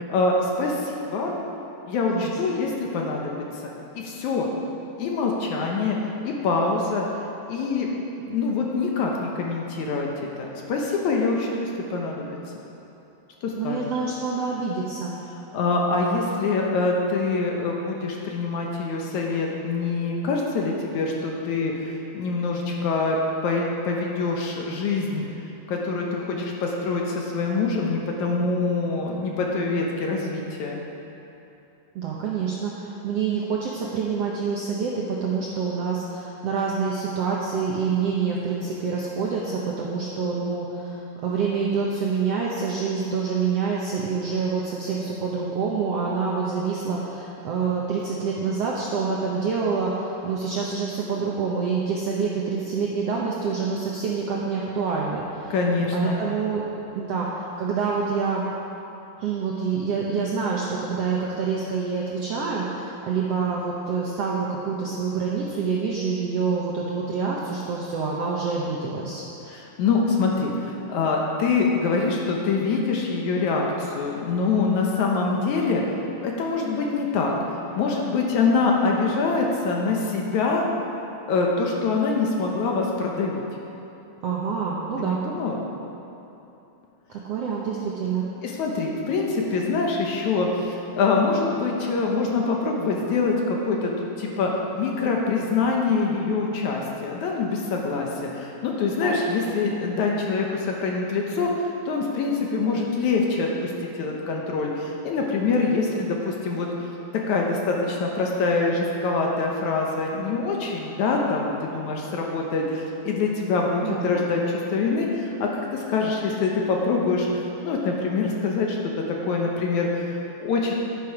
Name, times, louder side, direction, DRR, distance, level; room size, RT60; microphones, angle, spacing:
voice 1, 0.1-1.3 1.9-3.2 3.9-4.5 5.0-6.0 6.2-7.0 7.5-7.9 8.2-10.1 10.4-12.2 13.4-13.9 15.5-23.2 23.4-25.3 25.7-30.8 55.5-56.2 69.5-75.8 76.2-80.6 81.3-83.4 85.0-85.6 88.4-94.5 94.7-103.7 104.0-106.9 107.3-118.8 119.2-120.7, left 4 dB, 70° left, 0 dB, 2.1 m, -25 dB
voice 2, 13.5-15.1 31.9-55.5 55.9-56.6 56.9-58.4 59.2-69.2 84.2-85.2 87.1-88.2 113.8-114.0, right 5 dB, 75° right, -3 dB, 1.4 m, -27 dB
11.0 x 10.5 x 4.9 m, 2.9 s
omnidirectional pair, 4.0 m